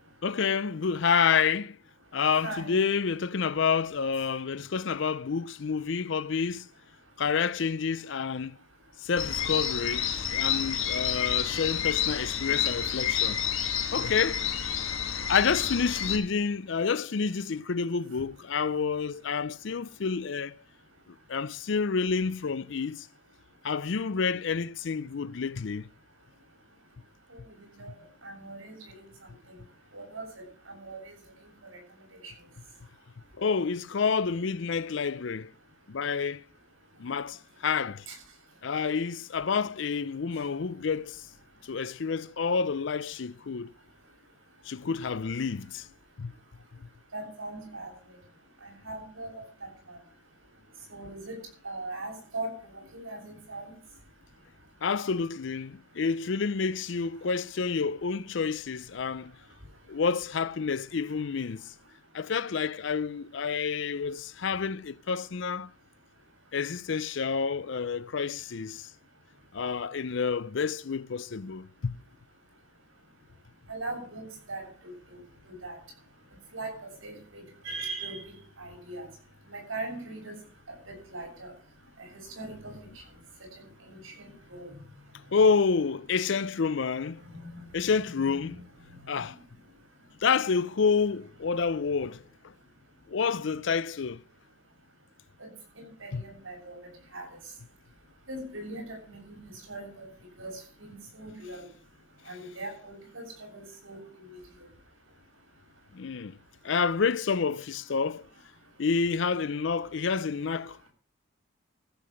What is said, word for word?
Okay, good. Hi. Um, Hi. today we're talking about um, we're discussing about books, movie, hobbies, career changes, and self-discovery, and uh, sharing personal experience and reflection. Okay, I just finished reading. I just finished this incredible book. I was. I'm still feel. Uh, I'm still reeling from it. Have you read anything good lately? Oh, Vijay, I'm always reading something. What was it? I'm always looking for recommendations. Oh, it's called The Midnight Library by Matt Haig. Uh, it's about a woman who gets to experience all the life she could she could have lived. That sounds fascinating. I have heard of that one. So, is it uh, as thought provoking as it sounds? Absolutely, it really makes you question your own choices and what happiness even means. I felt like I I was having a personal existential uh, crisis uh, in the best way possible. I love books that do, do, do that. It's like a safe way to explore deep ideas. My current read is a bit lighter, a historical fiction set in ancient Rome. Oh, ancient Roman, ancient Rome. Ah, that's a whole other world. What's the title? It's Imperium by Robert Harris. He's brilliant at making historical figures feel so real and their political struggles so immediate. Hmm. I have read some of his stuff. He has a knock. He has a knack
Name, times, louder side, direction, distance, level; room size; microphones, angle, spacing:
voice 1, 0.2-1.8 2.1-6.7 7.2-8.6 9.0-14.7 15.3-20.6 21.3-23.1 23.6-25.9 33.4-35.5 35.9-36.4 37.0-38.1 38.6-41.3 41.6-43.7 44.6-45.9 46.2-46.3 54.8-59.4 59.9-61.7 62.1-65.7 66.5-68.9 69.5-72.0 85.3-87.2 87.7-88.6 89.1-89.4 90.2-92.2 93.1-94.2 96.1-96.2 105.9-106.4 106.6-108.3 108.8-110.9, left 5 dB, 65° left, 0.5 m, -29 dB
voice 2, 2.4-2.8 27.8-28.0 28.2-29.0 29.9-30.2 30.8-31.1 32.2-32.3 47.1-47.9 48.8-49.3 49.9-50.0 50.9-51.3 51.6-52.5 52.9-53.7 73.7-74.6 75.5-75.8 76.5-76.7 77.0-78.2 78.6-79.1 79.5-80.3 81.1-81.5 82.4-82.7 83.9-84.1 84.5-84.7 95.4-95.5 95.8-96.7 97.1-97.3 98.3-99.4 99.7-99.9 100.4-100.5 100.9-101.6 102.3-104.0 104.2-104.4, right 2 dB, 80° right, 7.2 m, -39 dB
sound 1, 9.2-16.2, left 9 dB, 80° left, 1.7 m, -29 dB
15.0 x 7.7 x 6.3 m
head